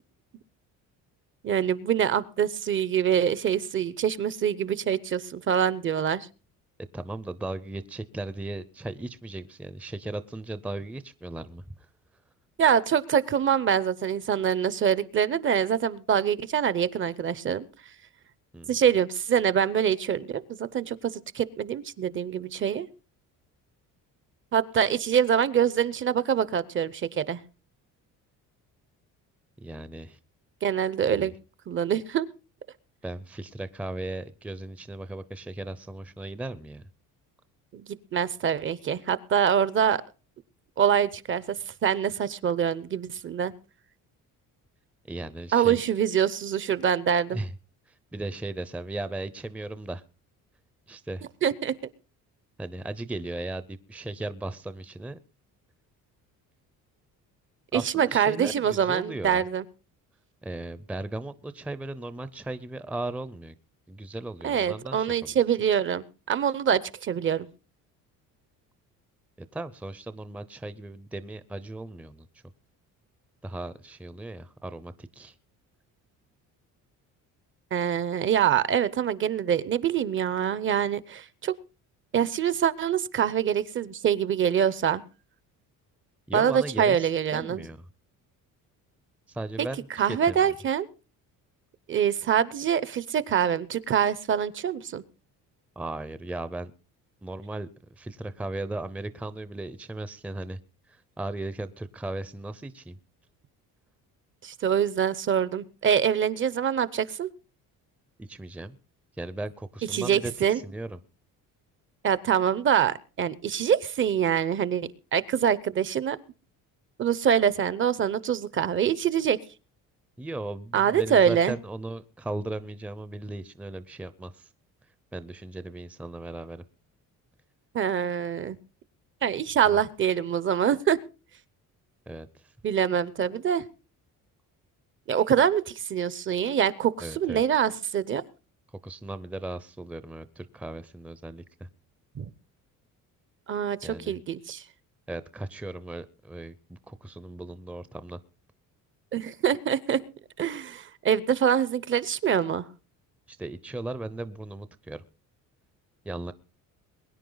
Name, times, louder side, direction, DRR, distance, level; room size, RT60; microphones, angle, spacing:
voice 1, 1.4-6.3 12.6-17.7 18.7-22.9 24.5-27.4 30.6-31.3 31.7-32.3 37.7-37.8 38.1-40.0 40.8-41.6 41.8-43.5 45.5-47.4 51.4-51.7 57.7-59.6 64.4-67.5 77.7-81.5 82.1-85.0 86.3-87.6 89.6-89.7 90.0-90.9 91.9-95.0 104.4-107.3 109.9-110.6 112.0-116.2 117.0-119.4 120.7-121.5 127.7-128.6 129.2-131.0 132.6-133.6 135.1-138.2 142.2-142.3 143.5-144.6 149.1-150.0 150.4-152.7, right 8 dB, 35° right, 18 dB, 0.7 m, -25 dB
voice 2, 6.9-11.9 18.5-18.7 29.6-30.2 31.1-31.3 33.0-36.8 45.1-45.8 47.3-47.5 47.9-50.0 50.9-51.3 52.6-55.2 57.7-59.4 60.4-63.5 63.9-65.4 69.4-72.3 73.4-75.3 86.3-87.8 89.3-90.6 95.8-96.7 97.2-100.6 100.9-103.0 108.2-108.8 109.2-111.0 120.2-124.5 125.1-126.6 129.6-129.8 132.1-132.5 137.0-137.4 138.8-141.7 143.8-144.2 145.1-148.2 153.3-155.0 156.0-156.3, right 2 dB, 5° right, 13 dB, 0.6 m, -37 dB
22.5 x 10.0 x 3.9 m, 0.33 s
cardioid pair, 150°, 34 cm